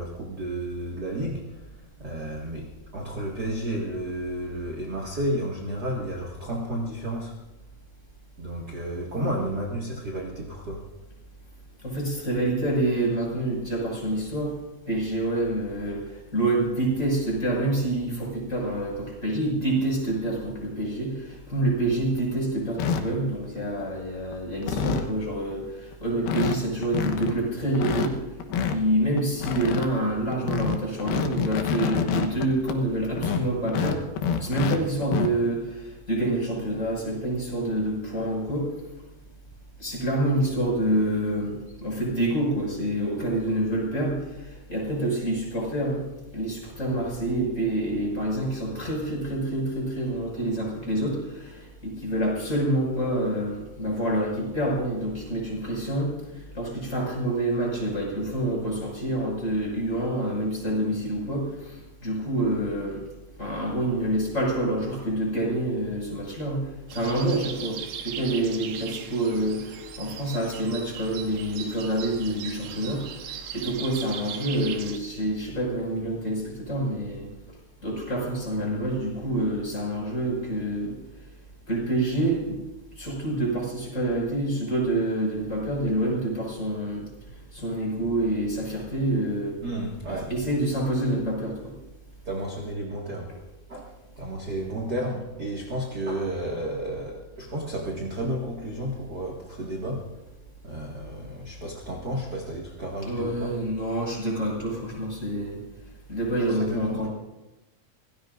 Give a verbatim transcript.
groupe de, de la Ligue. Euh, mais entre le P S G et, le, le, et Marseille, en général, il y a genre trente points de différence. Donc, euh, comment elle est maintenue cette rivalité pour toi? En fait, cette rivalité, elle est maintenue déjà par son histoire. P S G O M, euh, l'O M déteste perdre, même s'ils font que de perdre contre le P S G, ils détestent perdre contre le P S G. Comme le P S G déteste perdre contre l'O M, donc il y a, y a, y a une histoire, genre, O M et P S G, c'est toujours deux clubs très rivaux. Qui, même si l'un a largement l'avantage sur l'autre, les deux camps ne veulent absolument pas perdre. C'est même pas une histoire de, de gagner le championnat, c'est même pas une histoire de, de points ou quoi. C'est clairement une histoire de, en fait, d'ego, quoi. C'est, aucun des deux ne veut perdre. Et après, tu as aussi les supporters, les supporters marseillais et parisiens qui sont très, très, très, très, très, très remontés les uns contre les autres et qui veulent absolument pas euh, voir leur équipe perdre. Et donc, ils te mettent une pression. Lorsque tu fais un très mauvais match, bah, ils te le font ressentir en te huant, euh, même si tu es à domicile ou pas. Du coup, euh, enfin, bon, ils ne laissent pas le choix à leurs joueurs que de gagner euh, ce match-là. C'est un enjeu à chaque fois. C'est quand les, les classicos euh, en France, ça reste les matchs quand même les, les plus regardés du, du championnat. Et donc, ouais, c'est un enjeu. Euh, je ne sais pas combien de millions de téléspectateurs, mais dans toute la France, ça regarde le match. Du coup, euh, c'est un enjeu que, que le P S G, surtout de par sa supériorité, se doit de, de ne pas perdre, et l'O M, de par son, son ego et sa fierté, euh, mmh, ouais. essaye de s'imposer de ne pas perdre. Tu as mentionné les bons termes. Tu as mentionné les bons termes, et je pense, que, euh, je pense que ça peut être une très bonne conclusion pour, pour ce débat. Euh, je ne sais pas ce que tu en penses, je ne sais pas si tu as des trucs à rajouter. Ouais, non, je suis d'accord avec toi, franchement, c'est... le débat il est encore.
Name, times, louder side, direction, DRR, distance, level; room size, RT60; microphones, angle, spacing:
voice 1, 0.0-1.6 2.0-7.3 8.4-10.8 89.6-90.3 92.3-93.3 93.7-100.1 100.6-103.5 106.4-107.1, right 1 dB, 35° right, -2 dB, 2.0 m, -32 dB
voice 2, 11.8-14.5 14.9-16.0 16.3-28.2 28.7-34.0 34.4-38.7 39.8-41.5 41.8-44.2 44.7-46.0 46.3-56.1 56.5-63.0 63.4-66.6 66.9-77.3 77.8-80.9 81.7-82.6 83.0-87.0 87.5-89.6 90.1-91.7 103.0-105.6 106.1-107.1, right 1 dB, 20° left, -3 dB, 6.6 m, -27 dB
sound 1, 21.3-21.4 21.8-22.2 22.8-23.0 23.7-24.0 24.3-24.4 24.6-25.1 25.6-25.7 25.9-26.0 26.2-26.5 26.8-27.3 27.7-28.7 29.2-29.8 30.3-32.8 33.2-34.8 35.0-35.3 36.7-36.8 37.2-37.3 38.5-38.7, left 7 dB, 80° left, 3.0 m, -27 dB
sound 2, 66.9-75.0, right 8 dB, 80° right, 3.2 m, -39 dB
26.5 x 18.5 x 2.6 m, 1.0 s
omnidirectional pair, 4.3 m